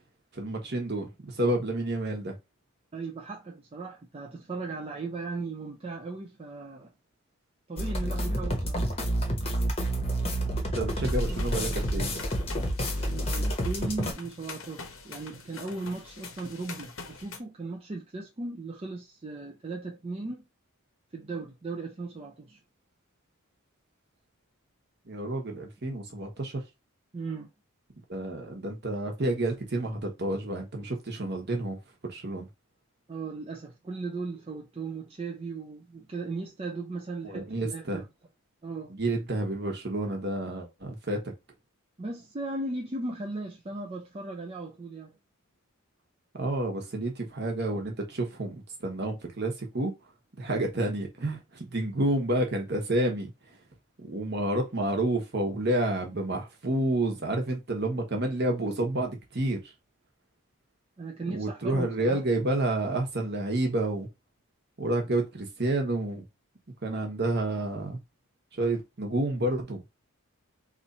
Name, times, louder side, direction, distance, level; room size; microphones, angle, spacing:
voice 1, 0.3-2.4 10.7-12.1 25.1-26.6 28.1-31.8 32.0-32.5 37.2-38.0 38.9-41.2 46.3-49.9 50.4-53.6 54.0-59.7 61.3-64.1 64.8-66.2 66.8-68.0 68.5-69.8, right 1 dB, 50° right, 1.1 m, -29 dB
voice 2, 2.9-6.9 7.7-9.0 12.9-20.5 21.1-22.6 27.1-27.5 33.1-38.1 38.6-38.9 42.0-45.2 61.0-62.2, right 3 dB, 25° right, 0.4 m, -37 dB
sound 1, 7.8-14.1, equal, 25° left, 0.8 m, -29 dB
sound 2, 10.9-17.4, left 4 dB, 65° left, 0.8 m, -44 dB
3.1 x 2.6 x 4.1 m
head